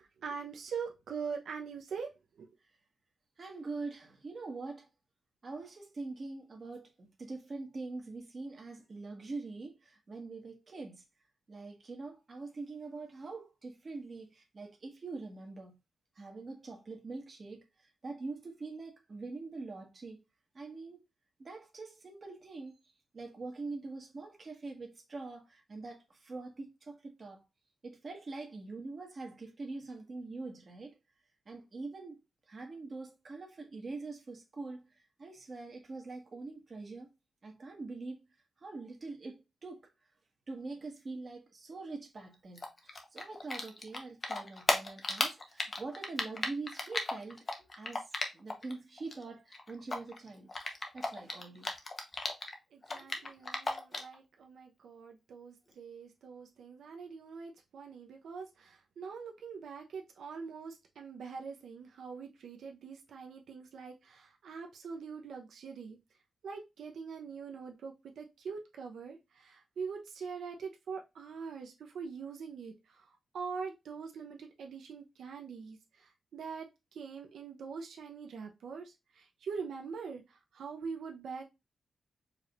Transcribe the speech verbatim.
I'm so good. And you say? I'm good. You know what? I was just thinking about the different things we seen as luxury when we were kids. Like, you know, I was thinking about how differently, like, if you remember having a chocolate milkshake that used to feel like winning the lottery. I mean, that's just simple thing, like walking into a small cafe with straw and that frothy chocolate top. It felt like universe has gifted you something huge, right? And even having those colorful erasers for school, I swear it was like owning treasure. I can't believe how little it took to make us feel like so rich back then. So I thought, okay, I'll try my turn and ask what are the luxuries she felt as the things she thought when she was a child. That's why I called you. Exactly, you know, like oh my god, those days, those things, and it you know it's funny because now looking back, it's almost embarrassing how we treated these tiny things like absolute luxury, like getting a new notebook with a cute cover. We would stare at it for hours before using it, or those limited edition candies that came in those shiny wrappers. You remember how we would beg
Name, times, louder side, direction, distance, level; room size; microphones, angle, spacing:
voice 1, 0.0-2.1 2.4-2.5 52.7-66.0 66.4-81.4, right 5 dB, 90° right, 0.8 m, -43 dB
voice 2, 3.4-4.9 5.4-11.0 11.5-15.8 16.1-17.6 18.0-20.2 20.5-21.0 21.4-22.8 23.1-27.4 27.8-30.9 31.4-32.2 32.5-34.8 35.2-37.1 37.4-38.2 38.6-39.9 40.5-48.0 48.3-50.5 50.9-51.7 52.9-53.1, right 3 dB, 35° right, 1.4 m, -44 dB
Typing, 42.6-44.0 44.2-48.7 49.0-52.5 52.8-54.2, left 2 dB, 30° left, 0.8 m, -34 dB
4.8 x 3.2 x 2.5 m
wide cardioid pair, 155°, 0 cm